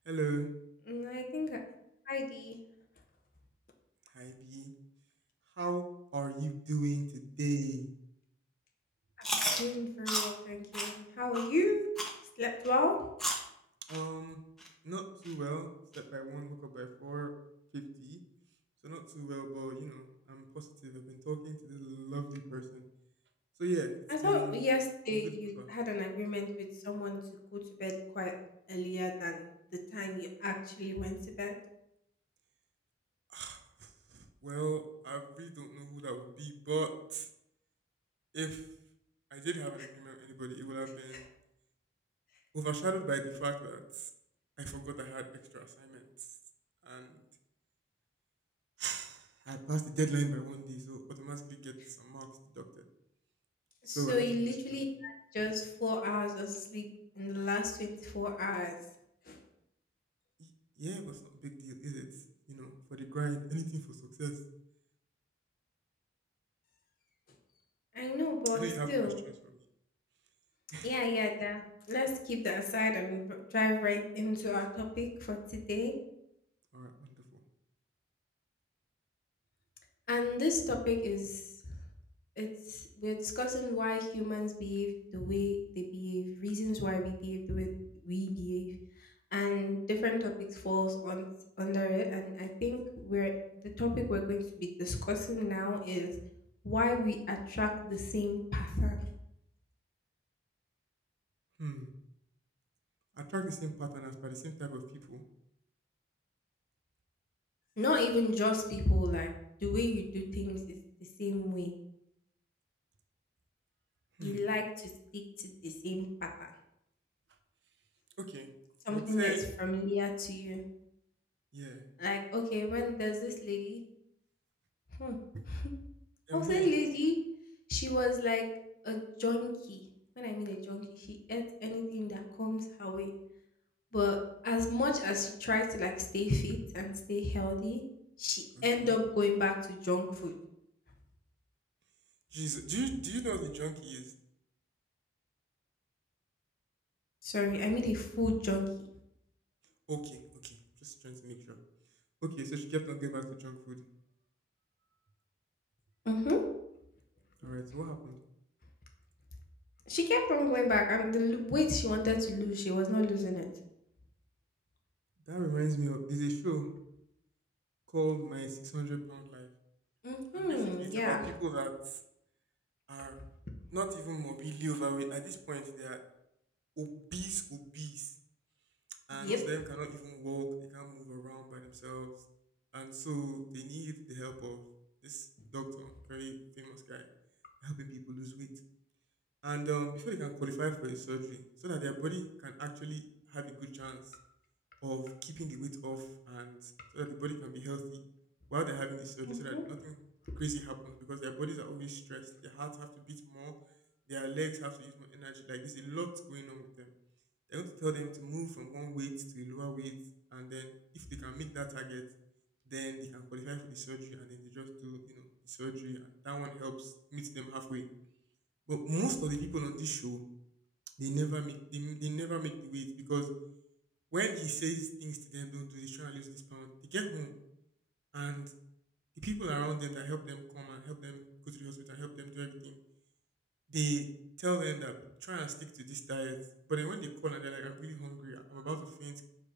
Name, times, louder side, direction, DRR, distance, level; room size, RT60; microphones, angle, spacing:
voice 1, 0.1-0.5 4.1-4.7 5.6-5.8 6.1-7.9 13.9-14.4 14.8-17.3 17.7-18.2 18.8-22.8 23.6-24.0 24.2-24.6 25.1-25.7 33.3-37.3 38.3-38.6 39.3-41.3 42.5-44.1 44.6-45.2 45.5-46.0 46.8-47.2 48.8-52.3 52.6-52.7 53.9-54.2 54.7-54.8 60.4-60.5 60.8-62.1 62.5-64.4 68.5-68.9 70.7-70.9 76.7-77.2 101.6-101.9 103.2-104.8 105.1-105.2 114.2-114.4 118.2-118.5 118.9-119.4 121.5-121.8 125.3-125.4 126.3-126.7 138.6-138.9 142.3-144.1 149.9-151.6 152.2-153.8 157.4-158.2 165.3-166.7 167.9-169.5 170.3-171.7 172.9-173.2 173.7-176.0 176.8-178.1 179.1-182.1 182.7-184.6 185.0-185.3 185.5-187.0 187.6-188.5 189.4-193.0 193.3-194.0 194.8-198.0 198.5-200.0 200.4-203.5 204.1-206.9 207.5-209.9 210.3-212.0 212.7-217.8 218.7-220.2 221.0-223.3 224.1-227.3 228.1-228.5 229.2-232.8 233.7-234.0 234.4-234.9 235.2-236.4 236.7-239.3, right 3 dB, 75° right, 7 dB, 0.8 m, -39 dB
voice 2, 0.9-1.6 2.1-2.6 9.2-9.3 9.6-11.8 12.4-13.0 24.1-27.2 27.5-28.3 28.7-29.5 29.9-31.5 53.8-56.9 57.2-58.8 59.3-59.4 67.9-68.6 68.9-69.1 70.8-75.9 80.1-81.4 82.4-87.7 88.0-88.7 89.3-91.3 91.6-93.3 93.8-96.1 96.6-99.0 107.8-109.3 109.6-110.8 111.2-111.7 114.2-116.1 118.9-120.6 122.0-123.8 125.0-125.2 125.5-125.7 126.3-127.2 127.7-128.5 128.8-129.8 130.2-133.1 133.9-134.2 134.4-137.8 138.2-140.3 147.2-148.7 156.0-156.4 157.4-157.5 159.9-163.4 170.0-171.2 179.1-179.4 199.3-199.6, left 2 dB, 50° left, 3 dB, 0.9 m, -33 dB
Chewing mastication, 9.2-9.6 10.1-10.3 10.7-10.9 11.3-11.5 12.0-12.1 12.6-12.7 13.2-13.5 13.9-14.0 14.6-14.7 15.2-15.3 15.9-16.0, equal, ahead, 1.0 m, -33 dB
5.2 x 4.9 x 6.3 m, 0.78 s
head